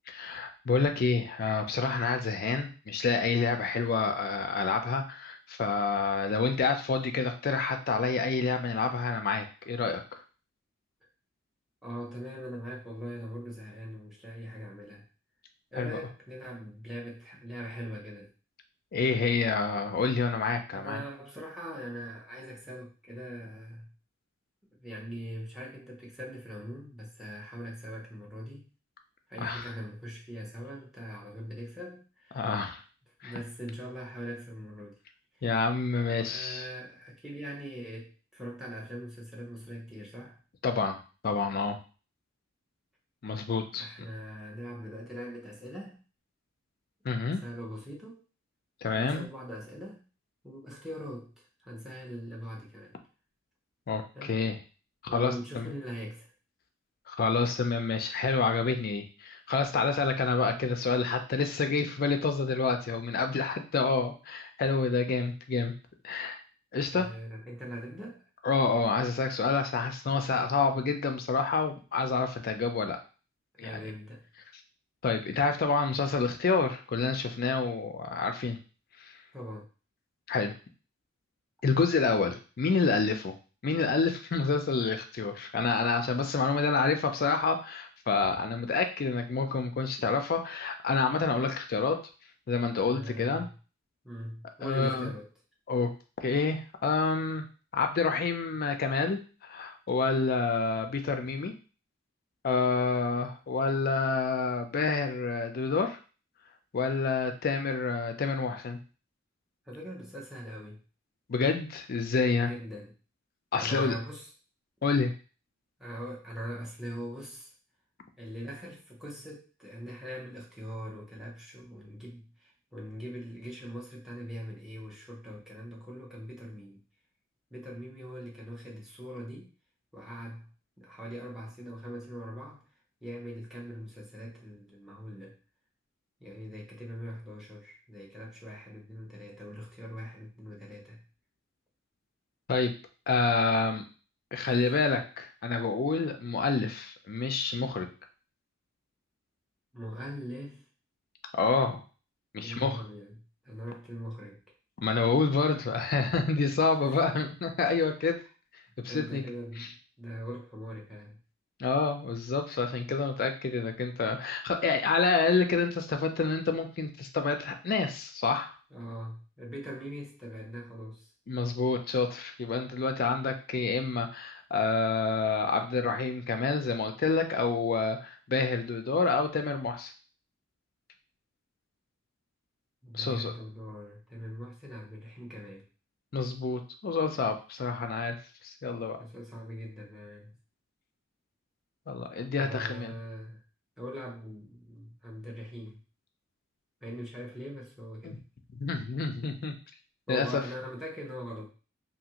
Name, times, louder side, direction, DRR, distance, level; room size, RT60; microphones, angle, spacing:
voice 1, 0.1-10.2 15.8-16.0 18.9-21.0 29.4-29.7 32.4-32.8 33.2-33.3 35.4-36.7 40.6-41.8 43.2-43.8 47.0-47.4 48.8-49.2 53.9-54.6 55.1-55.7 57.1-65.7 66.0-66.4 66.7-67.1 68.4-73.0 73.6-73.8 75.0-78.6 80.3-80.5 81.6-83.3 83.6-92.0 92.5-93.5 94.6-95.1 95.7-95.9 96.2-97.4 97.7-101.5 102.4-106.0 106.7-108.8 111.3-112.5 113.5-114.0 114.8-115.1 142.5-142.7 143.1-143.8 144.3-147.9 151.3-151.8 152.3-152.8 154.8-158.2 158.8-159.2 161.6-168.5 171.3-179.9 182.9-183.3 186.1-188.2 188.4-189.0 191.9-192.9 198.0-198.2 198.6-199.5 200.1-200.4, left 4 dB, 45° left, 7 dB, 0.4 m, -28 dB
voice 2, 11.8-15.1 15.7-18.3 20.7-23.9 24.8-28.7 29.3-32.5 33.2-34.9 35.3-35.4 36.2-40.4 43.7-46.0 47.4-48.2 48.9-50.0 50.4-53.0 54.1-54.4 55.1-56.3 66.9-68.2 73.6-74.2 79.3-79.7 92.9-93.5 94.0-95.3 109.7-110.8 112.3-112.9 113.6-114.3 115.8-117.5 118.2-126.8 127.5-129.5 129.9-130.5 130.8-132.6 133.0-135.4 136.2-141.0 144.4-144.5 149.7-150.6 152.4-154.4 156.8-157.0 158.9-161.2 168.7-171.1 182.8-185.6 189.0-190.4 192.4-193.4 193.8-195.8 196.8-198.2 200.1-201.5, equal, ahead, -3 dB, 0.8 m, -42 dB
2.7 x 2.5 x 2.9 m, 0.35 s
head